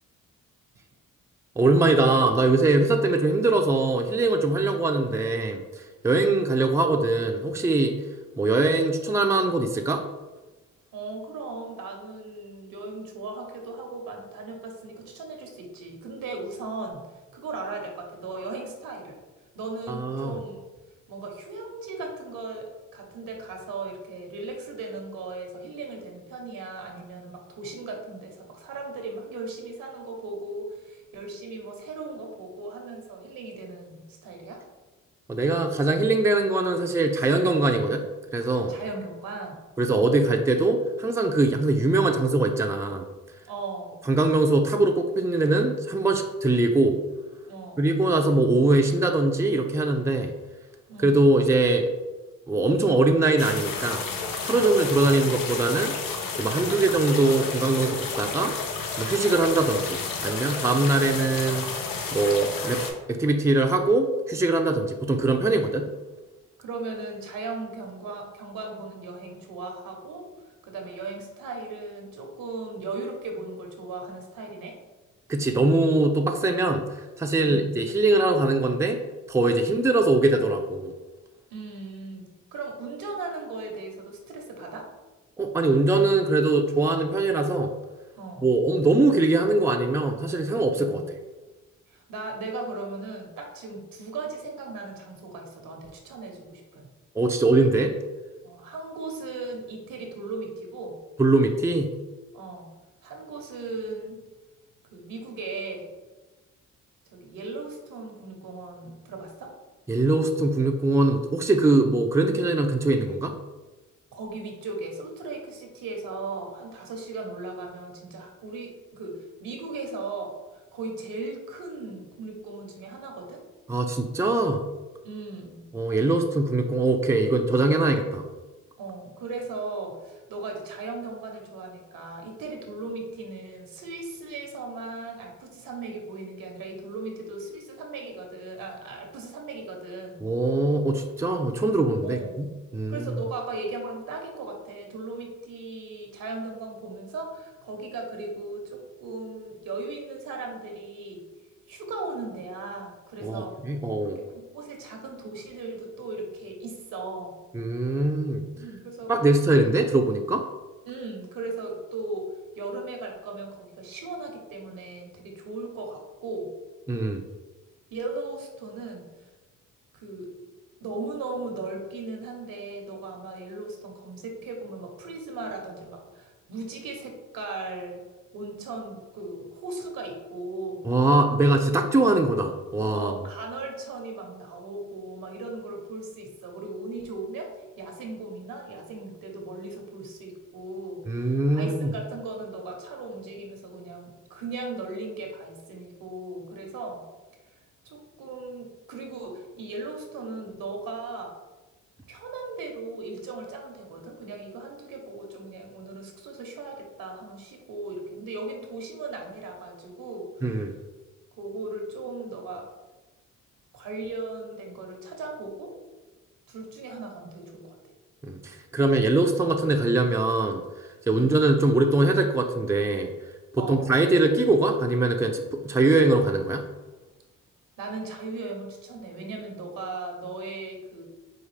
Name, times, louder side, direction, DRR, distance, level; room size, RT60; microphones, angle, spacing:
voice 1, 1.6-8.0 8.4-10.0 19.9-20.4 35.3-38.1 38.3-38.8 39.8-43.1 44.1-47.0 47.8-50.3 51.0-51.9 52.5-54.0 54.4-55.9 56.4-58.5 59.0-61.7 62.1-62.8 63.1-65.9 75.3-76.9 77.2-79.0 79.3-80.9 85.4-87.7 88.4-91.0 97.2-98.0 101.2-101.9 109.9-113.3 123.7-124.6 125.7-128.3 140.2-143.1 153.2-154.2 157.5-158.4 159.1-160.4 166.9-167.2 180.8-183.1 191.1-191.9 210.4-210.7 218.2-220.6 221.1-223.1 223.5-226.7, right 2 dB, 10° right, 4 dB, 0.4 m, -22 dB
voice 2, 10.9-17.1 17.3-19.2 19.5-20.6 21.1-34.6 38.7-39.6 43.5-44.0 47.5-47.9 50.9-51.2 54.5-54.8 56.6-56.9 59.2-59.5 66.6-70.2 70.7-74.8 77.4-77.7 81.5-84.9 88.2-88.5 91.9-96.9 98.4-101.0 102.3-102.7 103.0-104.2 104.9-105.9 107.1-109.5 114.1-123.4 125.0-125.7 128.8-140.2 142.0-142.4 142.9-151.2 151.7-153.6 154.0-157.4 158.6-159.1 160.9-166.5 167.9-169.1 169.9-170.3 170.8-178.0 178.3-180.8 181.1-181.2 182.9-187.5 187.8-197.0 197.8-201.3 202.1-210.6 211.4-212.6 213.7-215.7 216.5-217.7 223.6-223.9 227.8-231.0, right 3 dB, 85° right, 2 dB, 0.9 m, -37 dB
sound 1, 53.4-62.9, left 4 dB, 85° left, 0.6 m, -31 dB
5.0 x 2.4 x 3.2 m, 1.2 s
cardioid pair, 65°, 33 cm